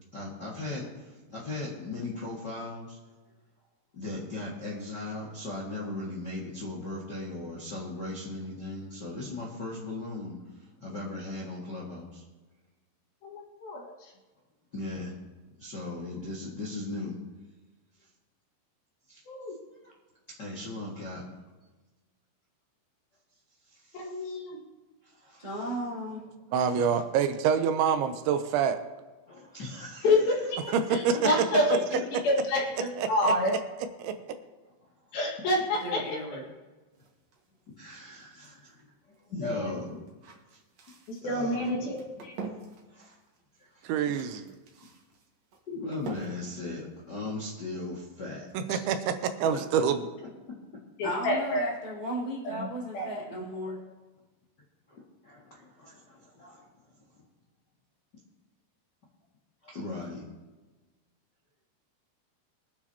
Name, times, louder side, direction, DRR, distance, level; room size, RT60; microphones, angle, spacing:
voice 1, 0.1-3.0 3.9-12.2 14.7-15.1 15.6-17.1 18.0-18.1 19.1-19.2 19.8-19.9 20.4-21.2 23.6-24.3 25.0-25.7 26.5-27.0 29.3-30.3 37.7-38.9 39.2-40.0 40.5-40.6 41.2-41.9 42.9-43.2 43.6-43.8 45.7-48.8 49.7-49.8 50.5-50.6 53.6-53.7 54.9-56.7 59.6-60.2, left 2 dB, 80° left, -4 dB, 0.9 m, -38 dB
voice 2, 13.2-14.1 19.3-19.5 23.9-24.6 30.0-30.6 30.9-33.5 35.1-36.0 39.4-39.8 41.1-42.4 51.0-51.6 52.4-52.7 52.9-53.1, left 1 dB, 60° left, -2 dB, 3.2 m, -28 dB
voice 3, 25.4-26.3 35.8-36.4 51.0-53.8, equal, 35° right, -6 dB, 0.7 m, -35 dB
voice 4, 26.5-28.8 30.9-31.4 33.0-33.3 34.0-34.2 43.8-44.5 48.5-50.0, right 7 dB, 85° right, 8 dB, 3.0 m, -26 dB
sound 1, 36.9-47.8, right 4 dB, 55° right, 1.9 m, -48 dB
24.0 x 9.5 x 2.9 m, 1.2 s
omnidirectional pair, 5.5 m